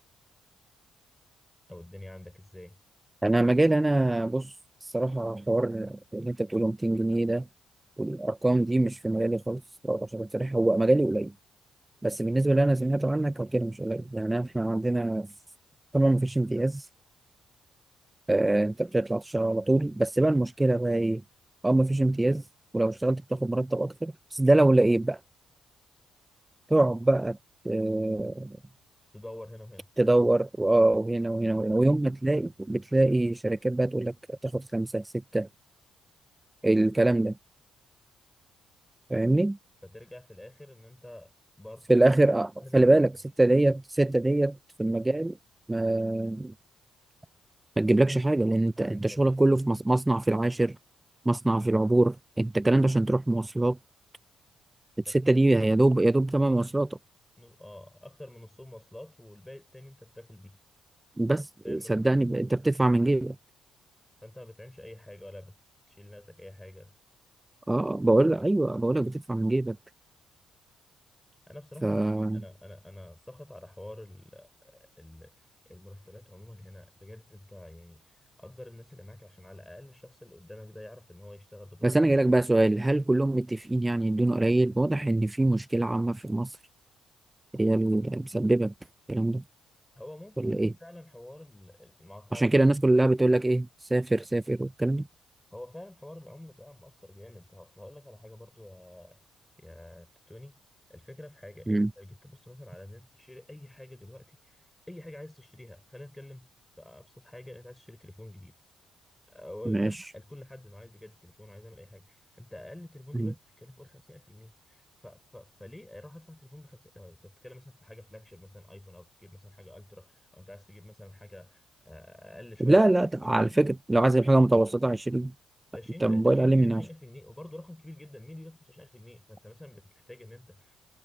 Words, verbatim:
او الدنيا عندك ازاي؟ انا مجال انا بص الصراحه حوار اللي انت بتقوله ميتين جنيه ده والارقام دي مش في مجالي خالص، لو عشان صريح هو مجالي قليل. بس بالنسبه اللي انا سمعته عنك هو كده مش قليل. يعني احنا عندنا طبعا مفيش امتياز. آه انت بتطلع تشتغل على طول. بس بقى المشكله بقى ايه؟ اه مفيش امتياز، ولو اشتغلت بتاخد مرتب اكتر، بس ده لو لقيت بقى تقعد بقى آه، تدور هنا وهنا. تدور واه وهنا وهنا وهنا، ويوم ما تلاقي بتلاقي شركات بقى تقول لك تاخد خمسة ستة الكلام ده. فاهمني؟ فترجع في الاخر ان انت في برضو الآخر آه، خلي ترجع. بالك ستة ديت ستة ديت في المجال ما ما تجيبلكش حاجة، لأن أنت أنت شغلك كله في مص- مصنع في العاشر، مصنع في العبور. أنت الكلام ده عشان تروح مواصلات الستة دي هي يا دوب يا دوب تمن مواصلاتك. اه، اكتر من نصهم مواصلات والباقي التاني انت بتاكل بيه. بس فاهم قصدي؟ صدقني بقى أنت بتدفع من جيبك. فانت ما بتعملش اي حاجه ولا بتشيل نفسك اي حاجه. أه بقول لك أيوه، بقول لك بتدفع من جيبك. انا ف بصراحه يعني انا انا انا سخط على حوار ال ال المرتبات عموما هنا بجد. انت يعني قدر الناس اللي معاك عشان على الاقل الشخص اللي قدامك ده يعرف ان هو يشتغل بس أنا بضمير. جايلك بقى سؤال، هل كلهم متفقين يعني يدونا قليل؟ واضح إن في مشكلة عامة في مصر هي اللي مسببة الكلام ده، هو ممكن ولا يكون إيه؟ فعلا حوار ال- عشان المعطيات. كده الناس كلها بتقول لك إيه، سافر سافر والكلام ده. هو فعلا حوار العملة ده مؤثر جامد. هقول لك على حاجة برضو يا يا توني. الفكرة في حاجة، انت مم. لو جيت تبص مثلا على الناس بتشتري اي حاجة دلوقتي، اي حاجة عايز تشتريها. خلينا نتكلم في ابسط حاجة، انت عايز تشتري تليفون جديد، او كل ماشي. كل حد انه عايز يجدد تليفون، عايز يعمل اي حاجة. انت اقل تليفون مم. دلوقتي بتتكلم فوق خمسين الف جنيه. ف... ف... فليه اروح ادفع تليفون ب خمسين؟ انت بتتكلم مثلا في حاجة فلاج شيب مثلا ايفون، او تجيب مثلا حاجة الترا، او انت عايز تجيب مثلا حاجة آه، اقل شوية لا لا، على فكرة لو عايز حاجة متوسطة عشرين، انت عشرين موبايل اقل عشرين من عشرين عشرة. الف جنيه، وبرضه رقم كبير جدا. مين اللي يدفع خمسة عشر الف جنيه؟ فانت مثلا بتحتاج ان انت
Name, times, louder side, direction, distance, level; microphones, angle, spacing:
voice 1, 1.7-2.8 29.1-29.9 39.8-41.3 41.6-42.0 42.6-43.0 48.8-49.4 55.1-55.2 57.4-60.6 61.6-61.9 64.2-65.5 65.9-66.9 71.5-75.3 75.7-82.0 90.0-92.5 95.5-99.2 99.6-100.5 100.9-106.5 106.8-108.5 109.3-122.8 123.3-123.6 125.7-130.8, left 1 dB, 10° left, 6.3 m, -47 dB
voice 2, 3.2-4.5 4.9-7.5 8.0-11.3 12.0-15.3 15.9-16.8 18.3-21.2 21.6-22.4 22.7-25.2 26.7-27.4 27.6-28.6 30.0-35.0 35.3-35.5 36.6-37.4 39.1-39.6 41.9-43.1 43.4-45.4 45.7-46.5 47.8-50.8 51.3-53.8 55.1-57.0 61.2-63.4 67.7-69.8 71.8-72.4 81.8-86.5 87.5-88.7 89.1-89.4 90.4-90.7 92.3-95.1 101.7-101.9 109.7-109.9 113.1-113.3 122.6-125.3 126.0-126.8, right 2 dB, 15° right, 0.5 m, -24 dB
cardioid pair, 90°, 0 cm